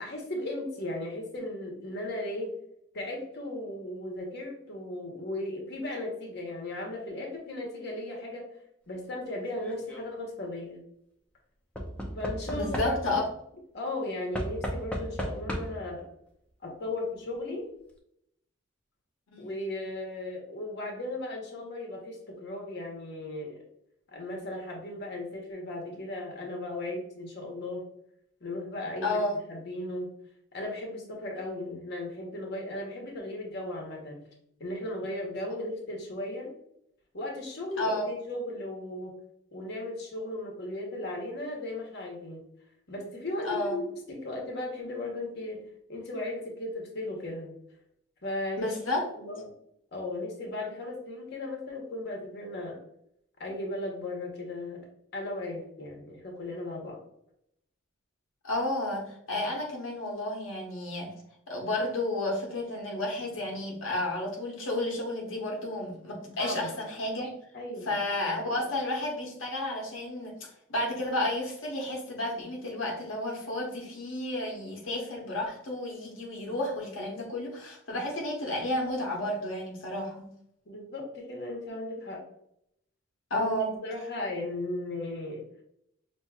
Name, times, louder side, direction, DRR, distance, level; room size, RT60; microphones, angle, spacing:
voice 1, 0.0-2.5 2.9-8.5 8.9-10.8 12.1-13.2 13.7-16.0 16.6-17.6 19.4-23.6 24.1-27.8 28.4-29.2 29.5-30.1 30.5-34.2 34.6-36.5 37.1-39.1 39.5-42.4 42.9-43.8 44.1-45.6 45.9-47.5 48.2-48.7 49.1-49.5 49.9-52.8 53.4-54.8 55.1-57.0 66.4-66.7 67.5-67.9 80.7-82.2 83.3-85.4, left 1 dB, 60° left, 0 dB, 1.1 m, -36 dB
Knock / Wood, 9.5-10.0 11.7-13.3 14.3-15.9 17.0-17.1 17.3-17.4, equal, 5° left, 0.6 m, -35 dB
voice 2, 12.5-13.2 19.3-19.5 29.0-29.3 37.8-38.1 43.4-43.8 48.6-49.1 58.4-61.1 61.5-67.3 67.9-80.3 83.3-83.7, left 1 dB, 85° left, -1 dB, 1.0 m, -32 dB
5.7 x 2.8 x 2.3 m, 0.74 s
head